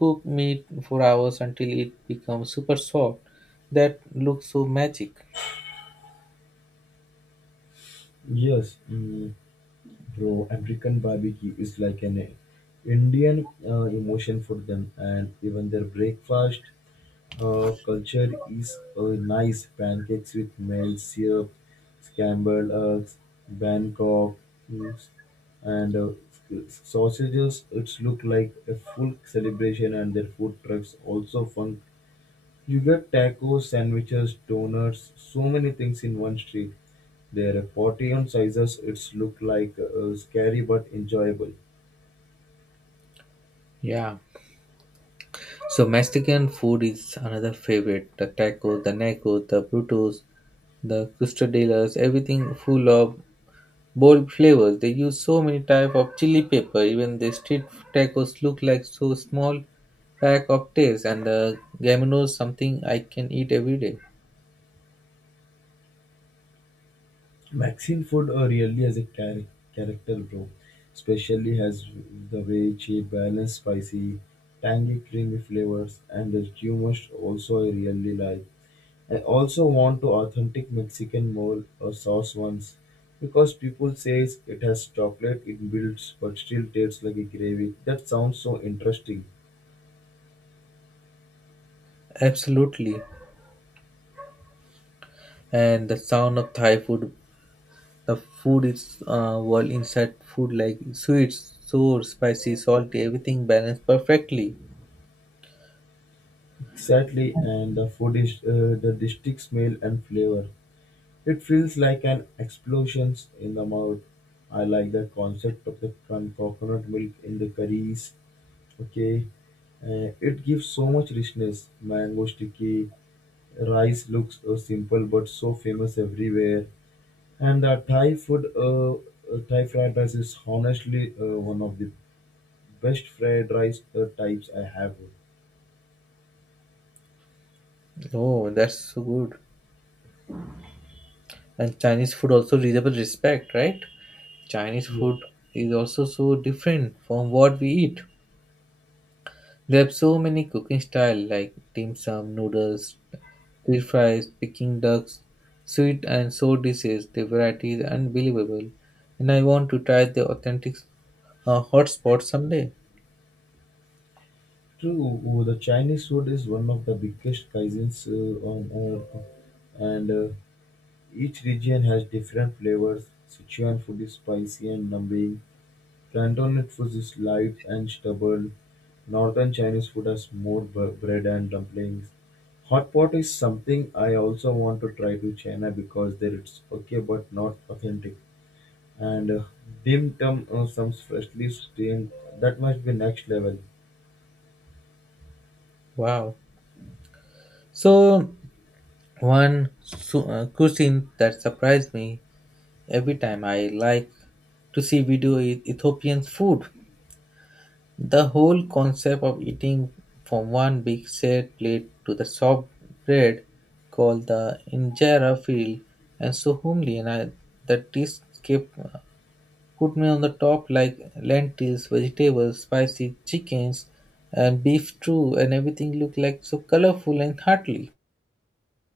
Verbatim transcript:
cook meat for hours until it becomes super soft. That looks so magic. Yes, mm, bro. American barbecue is like an Indian uh, emotion for them, and even their breakfast uh, culture is uh, nice. Pancakes with milk, syrup, scrambled eggs, Bangkok, mm, and uh, sausages. It's look like a full celebration, and their food trucks also fun. You get tacos, sandwiches, donuts, so many things in one street. Their portion sizes it's look like uh, scary but enjoyable. Yeah. So Mexican food is another favorite. The tacos, the nachos, the burritos, the quesadillas, everything full of bold flavors. They use so many type of chili pepper. Even the street tacos look like so small pack of taste. And the gamino is something I can eat every day. Mexican food uh, really has a char- character, bro. Especially has the way she balance spicy, tangy, creamy flavors, and the hummus also I really like. I also want to authentic Mexican more or sauce ones because people says it has chocolate it builds but still tastes like a gravy. That sounds so interesting. Absolutely. And the sound of Thai food, the food is uh, well inside food like sweet, sour, spicy, salty, everything balanced perfectly. Exactly, and the food is uh, the distinct smell and flavor. It feels like an explosion in the mouth. I like the concept of the con- coconut milk in the curries. Okay, uh, it gives so much richness. Mango sticky rice looks uh, simple but so famous everywhere. And the Thai food, uh, uh, Thai fried rice is honestly uh, one of the best fried rice uh, types I have. Oh, that's so good. And Chinese food also deserves respect, right? Chinese food is also so different from what we eat. They have so many cooking style like dim sum, noodles, stir fries, picking ducks, sweet and sour dishes. The variety is unbelievable, and I want to try the authentic uh, hot spot someday. True, oh, the Chinese food is one of the biggest cuisines uh, on earth, and uh, each region has different flavors. Sichuan food is spicy and numbing. Cantonese food is light and stubborn. Northern Chinese food has more b- bread and dumplings. Hot pot is something I also want to try to China because there it's okay but not authentic. And uh, dim sum, uh, some freshly steamed, that must be next level. Wow! So one su- uh, cuisine that surprised me every time I like to see video is Ethiopian food. The whole concept of eating from one big shared plate to the soft bread called the injera feel and so homely and I that dish kept uh, put me on the top like lentils, vegetables, spicy chickens and beef stew and everything looked like so colorful and hearty.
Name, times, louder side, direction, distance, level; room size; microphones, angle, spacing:
voice 1, 0.0-3.2 3.7-5.1 18.3-18.9 24.8-24.9 28.9-29.0 43.8-44.2 45.3-50.2 50.8-53.2 54.0-59.6 60.2-64.0 92.2-93.1 94.2-94.3 95.2-97.1 98.1-104.6 106.7-106.8 107.4-107.5 138.0-139.4 140.3-140.7 141.6-145.3 145.5-148.0 149.7-151.5 151.8-152.9 153.7-155.2 155.7-158.7 159.2-160.8 161.5-162.7 196.0-196.3 196.8-196.9 197.8-198.4 199.2-202.2 202.9-204.1 204.7-206.7 208.0-209.9 210.3-212.7 213.1-213.4 214.0-215.8 216.2-217.3 217.7-218.2 218.4-218.9 219.8-223.8 224.3-227.9, equal, 5° right, 0.3 m, -22 dB
voice 2, 5.3-6.1 7.8-9.3 10.2-12.3 12.8-16.6 17.4-21.5 22.2-23.0 23.5-24.3 24.7-24.9 25.6-26.1 26.5-26.6 26.9-31.8 32.7-35.0 35.3-36.7 37.3-41.5 67.5-69.4 69.8-70.5 71.1-74.1 74.6-78.4 79.1-82.6 83.2-89.2 102.4-102.5 106.8-110.4 111.3-112.2 112.7-114.0 114.5-115.5 116.1-118.1 119.0-119.2 119.8-121.6 121.8-122.9 123.6-126.6 127.4-129.0 129.3-131.9 132.8-135.1 144.9-145.1 164.8-169.4 169.7-170.3 171.1-173.0 173.5-175.4 176.1-178.5 179.1-182.0 182.7-186.4 186.7-187.5 187.8-188.1 189.0-189.4 189.9-193.6, left 2 dB, 55° left, 0.7 m, -25 dB
3.9 x 2.4 x 2.7 m
head